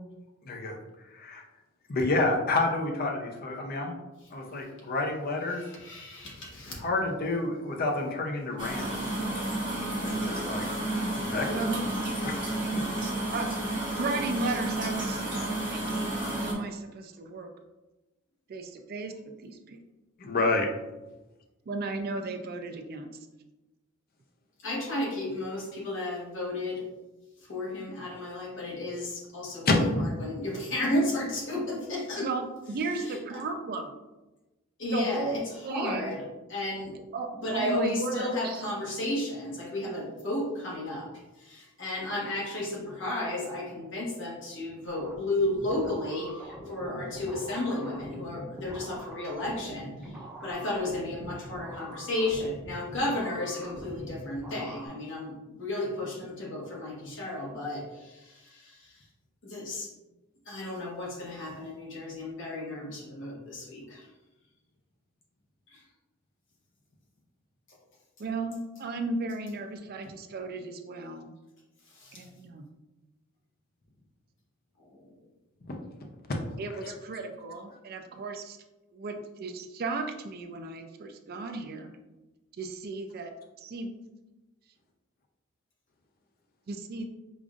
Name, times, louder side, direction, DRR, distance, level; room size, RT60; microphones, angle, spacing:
voice 1, 0.4-0.8 1.1-1.4 1.9-3.9 4.3-5.6 6.8-9.1 10.0-10.7 11.2-11.5 12.2-12.4 12.7-13.3 20.2-20.7 29.7-30.1 75.7-75.8 76.8-76.9, left 2 dB, 45° left, 2 dB, 0.6 m, -29 dB
voice 2, 5.6-6.8 24.6-26.8 27.5-32.3 32.7-33.2 34.8-36.2 36.5-36.9 37.4-41.1 41.5-46.3 46.7-49.9 50.4-55.3 55.6-57.8 59.4-59.9 60.5-64.0, left 1 dB, 65° left, -4 dB, 1.2 m, -33 dB
sound 1, 8.6-16.5, right 1 dB, 25° right, 1.2 m, -31 dB
voice 3, 11.5-11.8 13.3-13.5 14.0-17.5 18.5-19.8 21.7-23.2 32.2-33.8 34.9-36.2 36.9-38.6 68.2-71.3 72.1-72.6 76.6-78.6 78.9-81.9 82.6-83.3 83.6-84.0 86.7-87.0, right 3 dB, 50° right, 6 dB, 0.4 m, -35 dB
sound 2, 44.9-54.9, equal, ahead, 1.1 m, -43 dB
5.0 x 2.5 x 2.4 m, 1.1 s
head